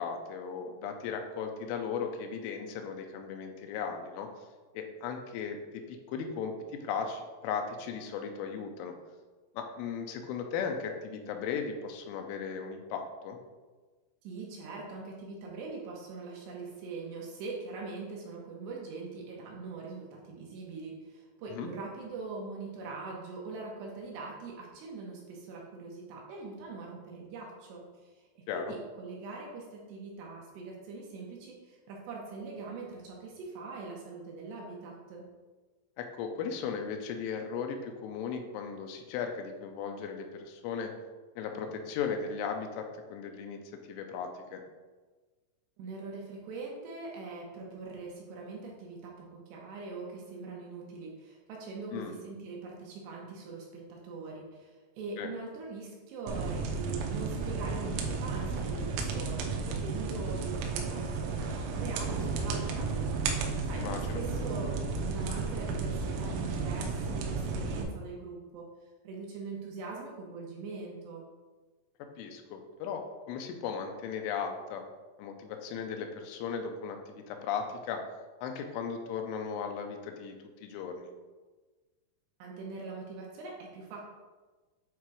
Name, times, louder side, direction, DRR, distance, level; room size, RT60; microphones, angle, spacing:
voice 1, 0.0-4.3 4.7-5.6 5.9-6.5 6.8-8.9 9.5-13.4 21.5-21.7 28.5-28.7 36.0-40.9 41.4-42.9 43.1-44.6 51.9-52.1 55.2-55.3 63.8-64.2 72.2-74.8 75.2-78.0 78.4-80.4 80.6-81.1, left 6 dB, 85° left, 4 dB, 3.2 m, -36 dB
voice 2, 14.2-35.3 45.8-63.4 63.7-63.8 64.1-64.7 65.0-68.7 69.0-71.2 82.4-84.0, right 3 dB, 75° right, -2 dB, 2.8 m, -42 dB
sound 1, 56.3-67.8, right 4 dB, 90° right, 3.3 m, -33 dB
8.5 x 3.7 x 4.7 m, 1.3 s
omnidirectional pair, 5.5 m